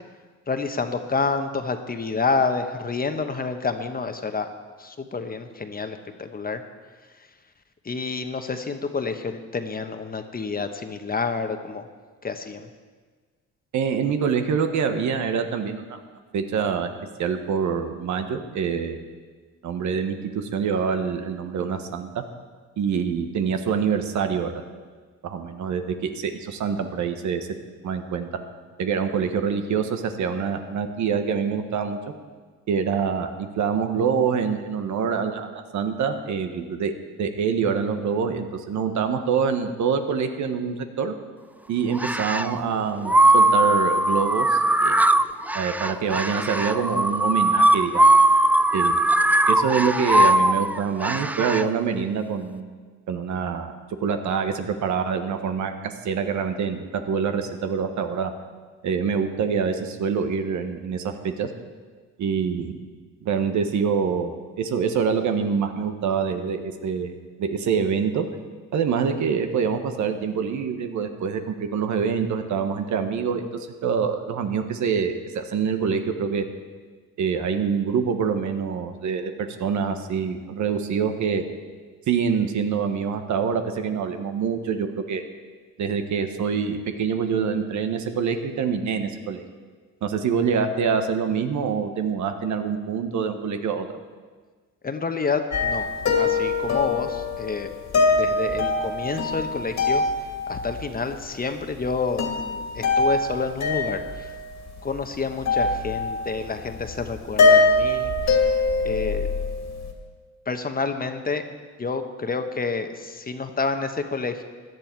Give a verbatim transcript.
realizando cantos, actividades, riéndonos en el camino. Eso era súper bien, genial, espectacular. Y no sé si en tu colegio tenían una actividad similar o como que hacían. Eh, en mi colegio lo que había era también una, una fecha especial por mayo. Eh, el nombre de mi institución llevaba el, el nombre de una santa y tenía su aniversario, ¿verdad? Más o menos desde que se hizo santa, por ahí se, se toma en cuenta. Ya que era un colegio religioso, se hacía una, una actividad que a mí me gustaba mucho, que era inflábamos globos en, en honor a la a santa, eh, de, de él y ahora los globos. Entonces nos juntábamos todos en todo el colegio en un sector y empezábamos a soltar globos eh, eh, para que vayan a servir como un homenaje, digamos. Eh, eso es lo que a mí me gustaba más. Después había una merienda con, con una chocolatada que se preparaba de una forma casera, que realmente nunca tuve la receta, pero hasta ahora eh, me gusta, que a veces suelo ir en, en esas fechas. Y realmente sigo, eso, eso era lo que a mí más me gustaba de, de, ese, de ese evento. Además de que podíamos pasar el tiempo libre, pues después de cumplir con los eventos, estábamos entre amigos. Entonces lo, los amigos que se, que se hacen en el colegio, creo que eh, hay un grupo por lo menos de, de personas así reducidos que siguen siendo amigos hasta ahora, pese a que no hablemos mucho. Yo creo que desde que soy pequeño, pues yo entré en ese colegio y terminé en ese colegio. No sé si vos llegaste a hacer lo mismo o te mudaste en algún punto de un colegio a otro. En realidad no, así como vos, eh, desde el comienzo del colegio hasta el final siempre yo estuve solo en un lugar. Conocí a mucha gente, la gente se recuerda de mí. Eh, personalmente yo creo que si no estaba en ese colegio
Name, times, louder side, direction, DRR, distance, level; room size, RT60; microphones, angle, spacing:
voice 1, 0.5-4.5 4.8-6.6 7.8-11.9 12.2-12.7 94.8-95.9 96.1-97.7 98.2-100.0 100.5-102.3 102.7-104.3 104.8-108.5 108.8-109.3 110.5-111.4 111.8-114.4, left 4 dB, 30° left, 7 dB, 1.1 m, -28 dB
voice 2, 13.7-16.0 16.3-16.9 17.2-19.0 19.6-22.2 22.8-24.5 25.2-27.5 27.8-28.3 28.8-32.0 32.7-36.9 37.2-41.1 41.7-45.1 45.5-48.1 48.7-49.0 49.5-52.7 53.1-53.7 54.0-58.3 58.8-61.5 62.2-62.8 63.2-64.3 64.6-68.3 68.7-73.5 73.8-76.4 77.2-81.4 82.1-85.2 85.8-89.4 90.0-93.9, right 6 dB, 70° right, 7 dB, 1.3 m, -25 dB
sound 1, 41.9-42.5 43.1-51.7, right 1 dB, 5° right, 0.4 m, -19 dB
sound 2, 95.5-100.8 101.9-102.0 102.2-105.0 105.4-106.4 106.7-109.9, left 3 dB, 65° left, 2.2 m, -23 dB
17.0 x 11.0 x 4.6 m, 1.4 s
cardioid pair, 90°, 30 cm